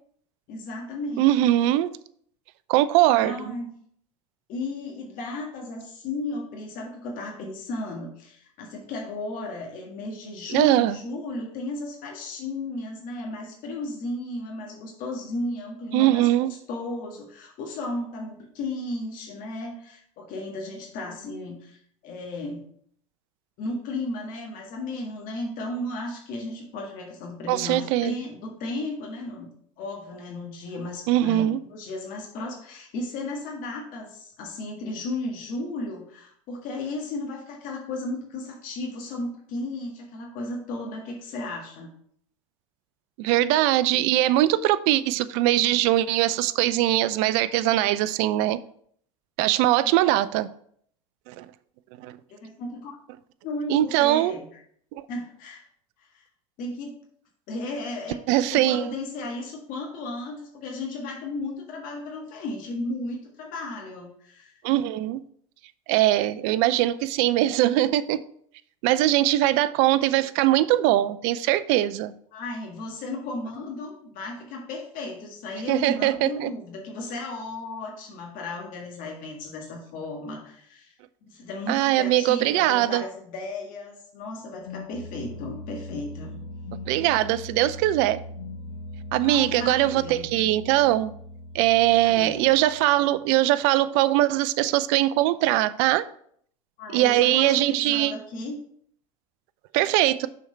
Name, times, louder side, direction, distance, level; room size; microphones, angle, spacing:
voice 1, 0.5-1.6 3.2-3.7 4.5-16.3 16.7-22.7 23.6-29.5 29.8-41.9 49.8-49.9 52.3-52.9 53.4-54.6 55.1-55.6 56.1-56.2 56.6-57.0 57.5-64.6 72.3-80.9 81.3-86.4 89.2-90.3 92.0-92.4 96.8-98.6, left 2 dB, 50° left, 1.8 m, -34 dB
voice 2, 1.2-1.9 2.7-3.5 10.5-11.0 15.9-16.5 27.5-28.1 31.1-31.6 43.2-48.6 49.4-50.5 51.3-51.5 52.0-52.1 53.7-54.3 54.9-55.0 58.3-58.8 64.6-65.2 65.9-68.2 68.8-72.1 75.7-76.5 81.7-83.0 86.9-88.2 89.1-91.1 91.5-96.1 96.9-98.1 99.7-100.3, right 15 dB, 60° right, 0.5 m, -21 dB
sound 1, 84.4-93.2, left 1 dB, 65° left, 1.5 m, -40 dB
6.2 x 4.6 x 5.5 m
hypercardioid pair, 85°, 17 cm